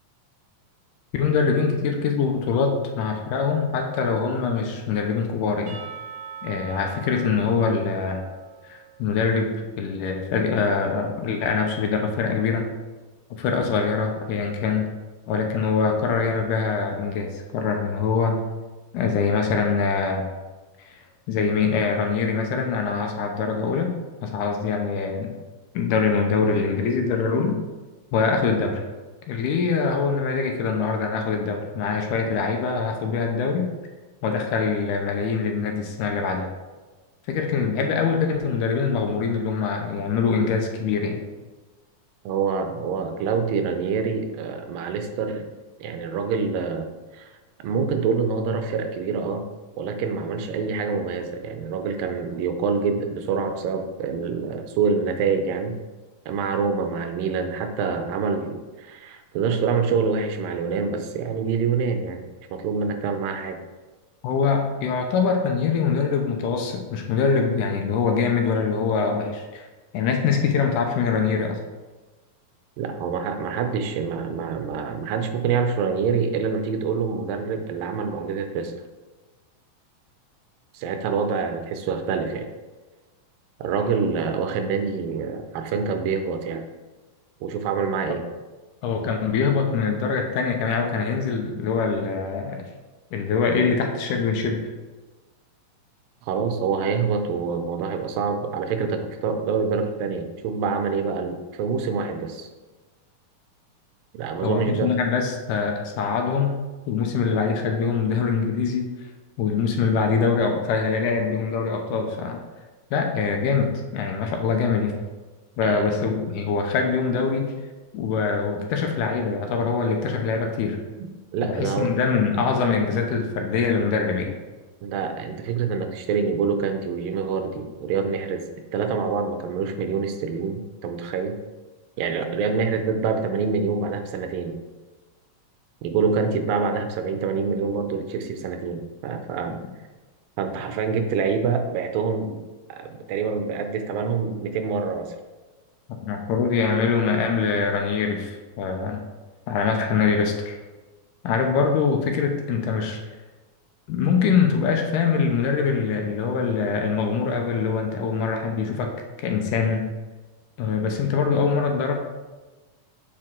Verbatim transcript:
في مدربين كتير كسبوا بطولات مع فرقهم حتى لو هم مش مدربين كبار يعني. آه، على فكرة إن هو ال- المدرب اللي فجأة لقى نفسه بيدرب فرقة كبيرة أو فرقة صغيرة أيا كان، ولكن هو قرر يعمل بها إنجاز. قرر إن هو زي مثلا آه، زي مين آه، رانييري مثلا، أنا هصعد درجة أولى، هصعد قصدي يعني آه، الدوري من الدوري الإنجليزي الدرجة الأولى وآخد الدوري. ليه هو النماذج كده النهاردة؟ أنا هاخد الدوري معايا شوية لعيبة هاخد بيها الدوري وأدخل ملايين للنادي السنة اللي بعدها. فكرة إن بحب أوي فكرة المدربين المغمورين اللي هم يعملوا إنجاز كبير يعني. هو هو كلاودي رانييري آه، مع ليستر. يعني الراجل آه، ممكن تقول ان هو درب فرق كبيره اه ولكن ما عملش اي حاجه مميزه. يعني الراجل كان بيقال جدا بسرعه بسبب ال- سوء النتائج يعني، مع روما مع الميلان حتى. عمل متقدرش تقول عمل شغل وحش مع اليونان، بس يعني دي اليونان يعني مش مطلوب منك تعمل معاها حاجه. هو يعتبر رانييري مدرب متوسط، مش مدرب يعني اللي هو جامد ولا اللي هو وحش. يعني ناس ناس كتيرة ما تعرفش مين رانييري أصلا. لا هو ما ما حدش ما ما ما ما حدش ممكن يعرف رانييري الا لما تيجي تقول له المدرب اللي عمل معجزه ليستر. ساعتها الوضع يعني تحسه يختلف يعني. الراجل آه، واخد نادي آه، عارفين كان بيهبط يعني، وشوف عمل معاه ايه. هو كان بيهبط من الدرجة التانية كمان، يعني كان ينزل اللي هو ال- اللي هو إيه اللي تحت الشامبيونشيب. خلاص هو هيهبط والموضوع هيبقى صعب على فكرة. ده كان في دوري الدرجة التانية، شوف بقى عمل ايه بقى في موسم واحد بس. لا ما هو اظنش الموسم ده ده. كان بس آه، صعدهم، والموسم اللي بعديه خد بيهم الدوري الإنجليزي، والموسم اللي بعديه دوري أبطال، فلعب بيهم دوري أبطال. ف لا آه، جامد يعني، ما شاء الله جامد يعني. ب- بس هو خد بيهم دوري و- واكتشف لعيبة، يعتبر هو اللي اكتشف لعيبة كتير. لا ده بحس إن ده هو من أعظم الإنجازات الفردية للمدرب يعني. ده انت فكرة انك تشتري نيجولو كانتي وجيمي فاردي ورياض محرز التلاتة مع بعض ما كملوش مليون استرليني، انت متخيل؟ يعني رياض محرز ده اتباع ب ثمانين مليون بعدها بسنتين. نيجولو كانتي اتباع بعدها ب سبعين ثمانين مليون برضه لتشيلسي في سنتين. ف... ف... فانت حرفيا جبت لعيبة بعتهم آه، تقريبا بقد ثمنهم مئتين مرة مثلا. المفروض يعملوا مقام لرانييري في- على مسح نادي ليستر. عارف برضو فكرة أنت مش ممكن متبقاش فاهم المدرب اللي اللي هو المغمور أوي، اللي هو أنت أول مرة حد يشوفك كإنسان. آه، بس أنت برضو أول مرة تدرب،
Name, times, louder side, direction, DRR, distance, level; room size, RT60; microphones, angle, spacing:
voice 1, 1.1-5.8 6.4-8.2 8.7-12.7 13.3-14.9 15.3-18.4 18.9-20.2 21.3-23.9 24.2-25.3 25.7-27.6 28.1-28.8 29.3-33.7 34.2-36.5 37.3-41.2 64.2-69.7 69.9-71.6 88.8-92.6 93.1-94.6 104.4-106.6 106.9-108.9 109.4-112.4 112.9-115.0 115.6-117.5 117.9-120.8 121.4-124.3 146.0-149.0 149.5-150.6 151.2-153.0 153.9-158.9 159.2-159.9 160.6-161.9, left 5 dB, 75° left, 3 dB, 2.1 m, -23 dB
Percussion / Church bell, 5.7-9.5, right 7 dB, 65° right, 2.3 m, -42 dB
voice 2, 42.3-45.4 45.8-46.9 47.1-47.3 47.6-49.5 49.8-55.8 56.3-62.2 62.5-63.6 72.8-78.7 80.7-82.5 83.6-86.6 87.4-88.2 96.2-102.5 104.1-104.9 115.6-115.9 121.0-121.9 124.8-128.4 128.7-131.4 132.0-134.6 135.8-139.6 140.4-142.4 142.7-145.1, right 5 dB, 85° right, 6 dB, 2.4 m, -26 dB
7.3 x 4.7 x 3.7 m, 1.2 s
omnidirectional pair, 3.9 m